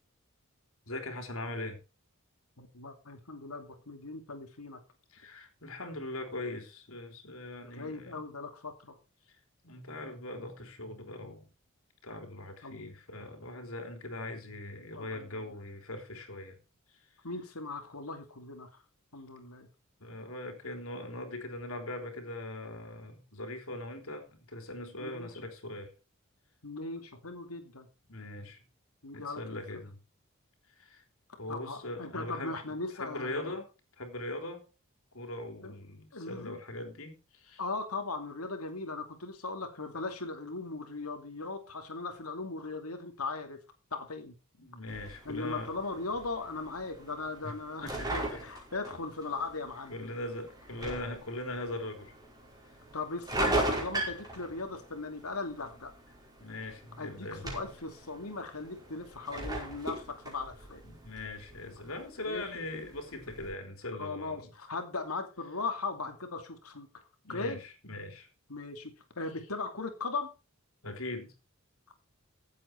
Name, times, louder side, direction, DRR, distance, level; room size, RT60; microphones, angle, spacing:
voice 1, 0.9-1.8 5.1-8.2 9.6-11.5 12.0-16.6 20.0-25.9 28.1-28.6 29.1-30.0 30.8-31.0 31.4-33.7 34.0-34.6 35.1-37.6 44.6-45.7 47.4-47.5 47.8-48.5 49.9-52.1 56.4-57.5 60.8-64.5 67.2-67.6 67.8-68.3 70.8-71.3, left 2 dB, 70° left, 5 dB, 3.6 m, -41 dB
voice 2, 2.6-4.8 7.6-9.0 12.6-12.8 14.9-15.4 17.2-18.7 19.1-19.7 25.0-25.3 26.6-27.9 29.0-29.4 31.5-33.5 35.6-35.7 36.1-36.6 37.6-43.6 43.9-44.3 45.2-50.1 52.9-55.9 57.0-60.8 62.2-62.6 64.0-66.9 67.3-67.6 68.5-70.3, left 3 dB, 90° left, 6 dB, 2.6 m, -38 dB
Fridge - Open and Close, 44.9-63.5, right 2 dB, 15° right, 5.3 m, -39 dB
15.5 x 8.4 x 4.6 m, 0.31 s
head